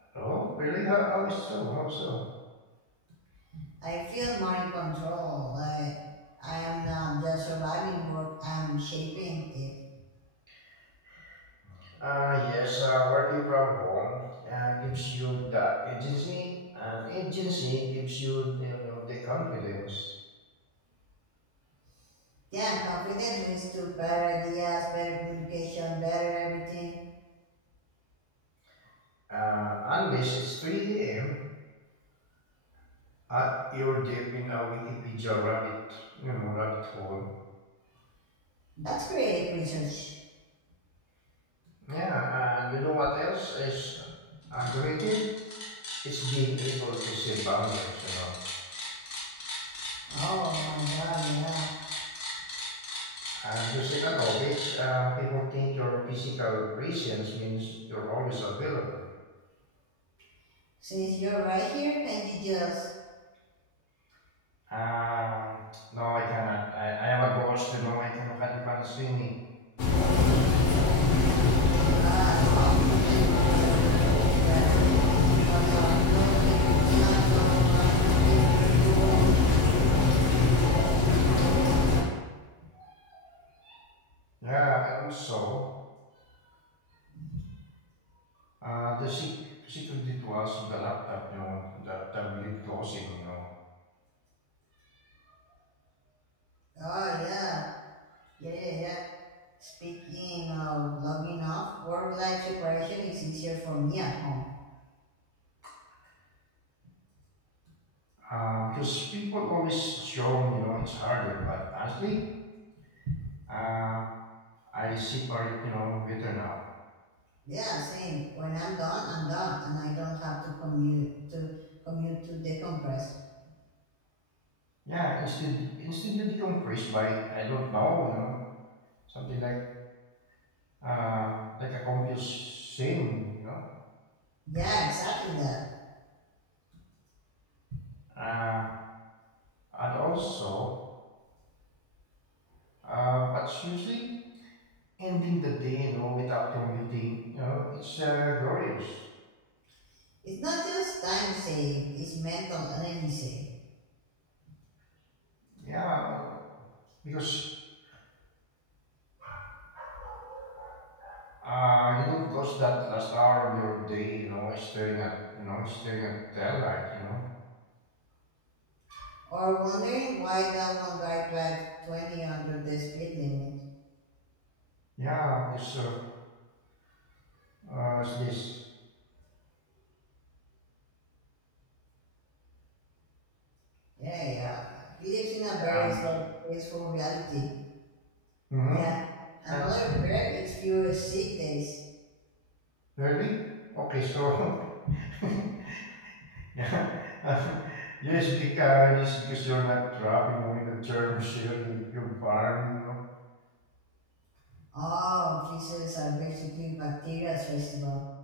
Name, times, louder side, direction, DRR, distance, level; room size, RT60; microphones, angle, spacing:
voice 1, 0.1-2.3 10.5-10.7 11.0-11.4 11.8-20.1 29.3-31.4 33.3-37.2 41.9-44.0 44.5-45.4 46.0-48.3 53.3-59.1 64.7-65.6 65.9-69.4 71.1-71.4 84.4-85.7 88.6-93.4 108.2-112.4 113.5-114.1 114.7-116.6 124.9-128.4 129.1-129.6 130.8-133.6 138.2-138.8 139.7-140.8 142.8-144.1 144.4-144.5 145.0-149.0 155.6-156.4 157.0-157.5 161.4-167.2 175.0-176.0 177.6-178.6 185.6-186.0 188.5-188.9 189.5-189.7 193.0-194.7 195.2-203.0, equal, 25° left, -10 dB, 0.5 m, -30 dB
voice 2, 3.5-5.9 6.4-9.7 22.5-27.0 38.8-40.1 44.4-44.7 50.1-51.8 60.8-62.9 71.9-74.8 75.4-79.3 81.5-81.6 82.7-83.8 87.1-87.4 96.8-97.6 98.4-99.0 99.6-104.4 111.4-111.5 113.1-113.3 117.5-121.5 121.9-123.1 134.5-135.6 150.2-153.4 159.2-161.3 168.9-173.5 184.0-187.5 188.7-189.0 189.4-191.8 204.7-208.0, right 1 dB, 65° right, -6 dB, 1.1 m, -32 dB
sound 1, 44.4-44.7 45.0-54.7, left 1 dB, 55° left, 0.7 m, -37 dB
sound 2, 69.8-82.0, left 3 dB, 80° left, 0.9 m, -23 dB
2.7 x 2.0 x 2.7 m, 1.3 s
omnidirectional pair, 1.3 m